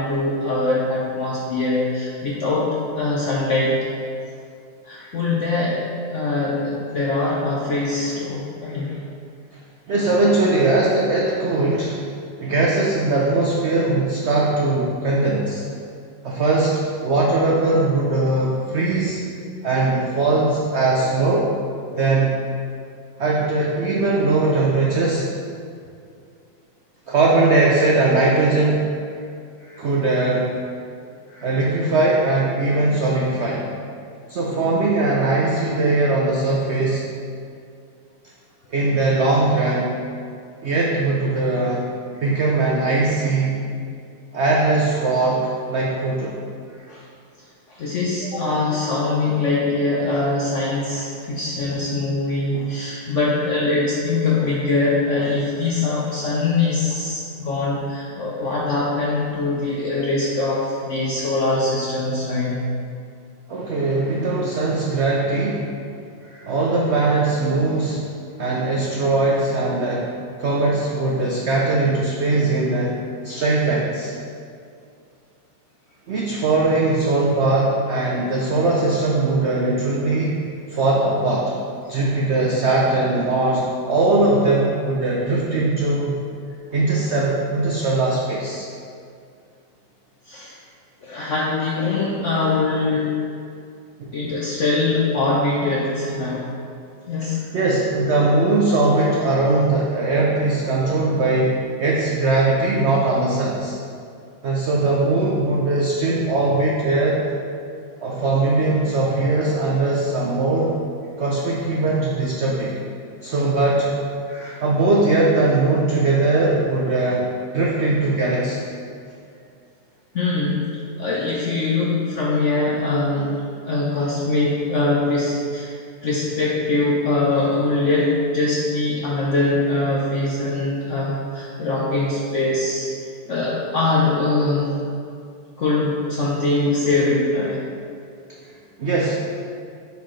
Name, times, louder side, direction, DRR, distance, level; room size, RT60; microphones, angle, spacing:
voice 1, 0.0-3.8 4.8-9.0 29.6-29.8 31.3-31.5 46.7-47.0 47.7-62.6 66.2-66.5 90.2-90.6 91.0-93.1 94.1-96.5 97.1-97.4 114.3-114.6 120.1-120.6 121.0-125.7 126.0-132.9 133.3-134.8 135.6-137.6, left 3 dB, 60° left, -5 dB, 0.8 m, -22 dB
voice 2, 9.9-12.0 12.4-15.6 16.2-19.2 19.6-21.5 21.9-22.3 23.2-25.3 27.1-28.9 29.8-30.5 31.4-33.6 34.3-37.0 38.7-39.9 40.6-41.9 42.2-43.6 44.3-46.4 63.5-65.7 66.4-68.0 68.4-70.1 70.4-73.0 73.2-74.1 76.1-80.4 80.7-81.5 81.9-86.2 86.7-88.7 94.0-94.1 97.5-103.8 104.4-107.2 108.0-110.7 111.2-112.7 113.2-113.9 114.6-117.2 117.5-118.6 138.8-139.2, right 2 dB, 85° right, -3 dB, 0.6 m, -20 dB
8.1 x 4.3 x 3.1 m, 2.3 s
omnidirectional pair, 1.9 m